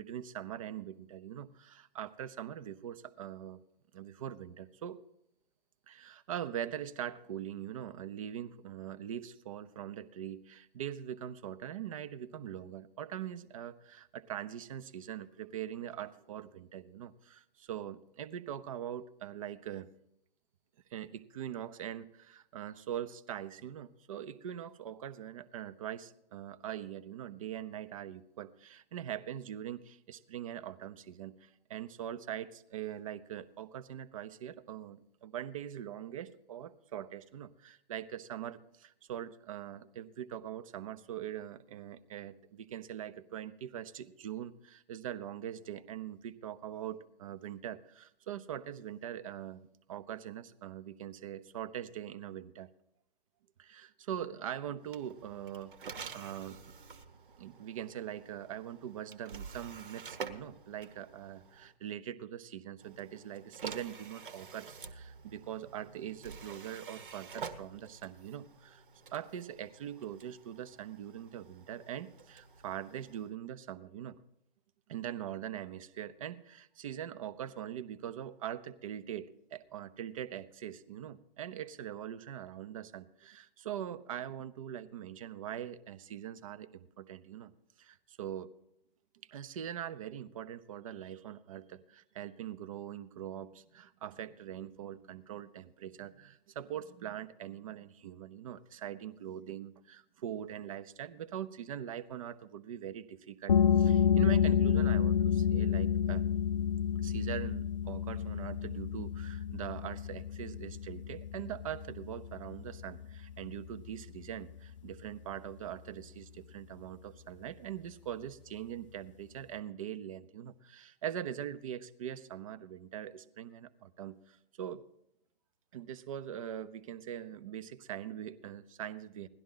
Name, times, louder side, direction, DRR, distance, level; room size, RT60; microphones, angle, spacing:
voice 1, 0.0-3.6 3.9-5.0 5.9-19.9 20.9-49.6 49.9-52.7 53.6-56.6 57.4-68.8 69.1-74.1 74.9-87.5 87.8-88.5 89.3-106.2 107.0-124.8 125.7-129.3, right 10 dB, 35° right, 14 dB, 0.7 m, -42 dB
sound 1, 54.8-61.7 62.8-73.3, right 6 dB, 60° right, 1.1 m, -49 dB
sound 2, 103.5-114.9, left 8 dB, 35° left, 0.4 m, -30 dB
17.0 x 12.0 x 3.8 m, 0.77 s
figure-of-eight pair, 135°, 29 cm